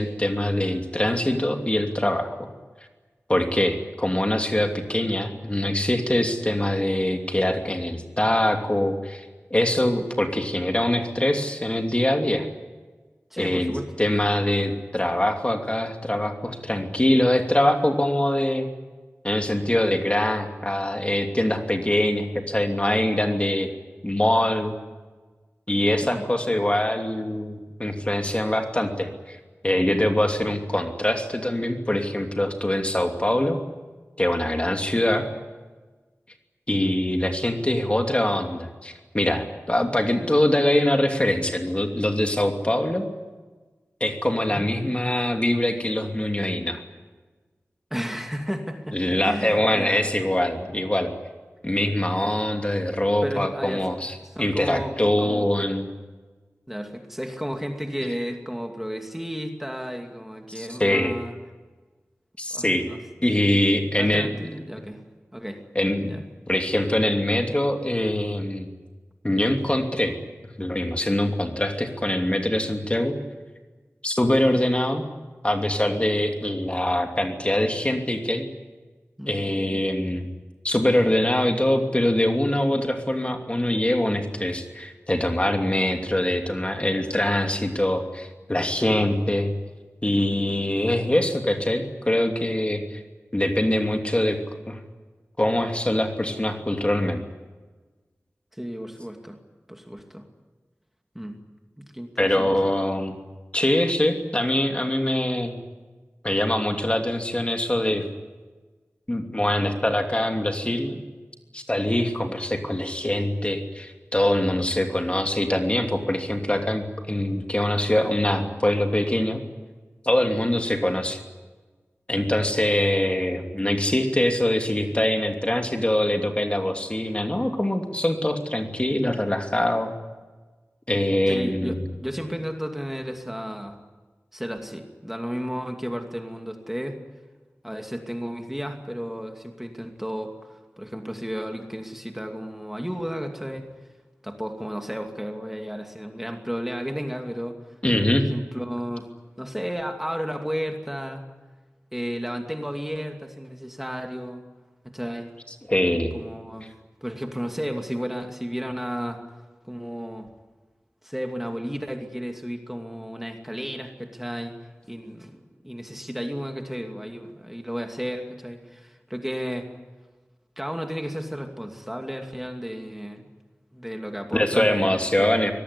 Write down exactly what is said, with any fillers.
el tema del tránsito y el trabajo, porque como una ciudad pequeña no existe ese tema de quedar en el taco, eso porque genera un estrés en el día a día. Sí, por El supuesto. tema de trabajo acá es trabajos tranquilos, es trabajo como de, en el sentido de granja, eh, tiendas pequeñas, ¿cachai? No hay grande mall y esas cosas igual influencian bastante. Eh, yo te puedo hacer un contraste también, por ejemplo, estuve en Sao Paulo, que es una gran ciudad, y la gente es otra onda. Mira, para que tú te hagas una referencia, lo- los de Sao Paulo. Es como la misma vibra que los ñuñoínos. La, eh, bueno, Ya. es igual, igual. Misma onda de Pero ropa, ah, ya, cómo s- son como, como, interactúan. ya, perfecto. O sea, es como gente que es como progresista y como que es más, Sí, oh, no sé, sí. Y en el, bastante, ya, ok, ok, ya. en, por ejemplo, en el metro, eh, yo encontré, lo mismo, haciendo un contraste con el metro de Santiago, súper ordenado, a pesar de la cantidad de gente que hay. Mm. eh, Súper ordenado y todo, pero de una u otra forma uno lleva un estrés de tomar metro, de tomar el tránsito, la gente, y es eso, ¿cachai? Creo que depende mucho de c- cómo son las personas culturalmente. Sí, por supuesto, por supuesto. Mm, qué interesante. Pero sí, sí, a mí, a mí me, me llama mucho la atención eso de bueno, estar acá en Brasil, salís, conversás con la gente, todo el mundo se conoce y también, pues por ejemplo, acá en, en- que es una ciudad, un pueblo pequeño, todo el mundo se conoce. Entonces, no existe eso de si estáis en el tránsito, le tocáis la bocina, ¿no? Como que son todos tranquilos, relajados. Sí, yo, Eh, yo siempre intento tener esa, ser así. Da lo mismo en qué parte del mundo esté. A veces tengo mis días, pero siempre intento, por ejemplo, si veo a alguien que necesita como ayuda, ¿cachai? Tampoco es como, no sé, porque voy a llegar a ser un gran problema que tenga, pero, por ujú. ejemplo, no sé, a- abro la puerta, eh, la mantengo abierta si es necesario, ¿cachai? Sí, Como, por ejemplo, no sé, pues si fuera, si viera una, como, sé, pues, una abuelita que quiere subir como unas escaleras, ¿cachai? Y, y necesita ayuda, ¿cachai? Ahí, ahí lo voy a hacer, ¿cachai? Lo que cada uno tiene que hacerse responsable al final de, de lo que de sus aporta, de, emociones.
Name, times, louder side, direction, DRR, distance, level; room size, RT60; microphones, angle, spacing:
voice 1, 0.0-2.5 3.3-12.5 13.4-18.7 19.2-23.7 24.0-24.7 25.7-29.4 29.6-33.6 34.2-35.2 36.7-43.1 44.0-46.8 48.9-51.1 51.6-55.9 60.5-61.1 62.4-62.9 63.2-64.3 65.7-66.1 66.5-68.7 69.2-70.1 70.6-73.1 74.0-75.0 75.4-78.5 79.3-80.3 80.6-89.5 90.0-93.0 93.3-94.4 94.7-94.8 95.4-97.2 102.2-103.2 103.5-105.6 106.2-108.0 109.1-111.0 111.5-119.4 120.0-121.2 122.1-129.9 130.9-131.8 147.8-148.2 155.7-156.1 174.3-175.5, left 1 dB, 25° left, 4 dB, 2.8 m, -23 dB
voice 2, 13.3-13.9 26.0-26.3 35.0-35.1 44.5-44.6 47.9-50.1 53.2-53.8 54.4-55.5 56.7-61.3 62.5-63.0 63.6-65.0 65.3-65.6 66.1-66.2 79.2-79.3 98.5-99.4 99.7-100.3 101.1-101.4 101.8-102.7 131.3-133.8 134.3-137.0 137.6-143.7 144.2-147.6 148.1-149.1 149.4-151.3 151.9-154.4 154.8-155.3 156.1-156.7 157.0-159.2 159.6-160.3 161.0-164.6 164.9-169.7 170.6-173.3 173.7-175.5, equal, 5° right, 3 dB, 2.5 m, -33 dB
24.0 x 19.0 x 9.9 m, 1.3 s
wide cardioid pair, 70°, 5 cm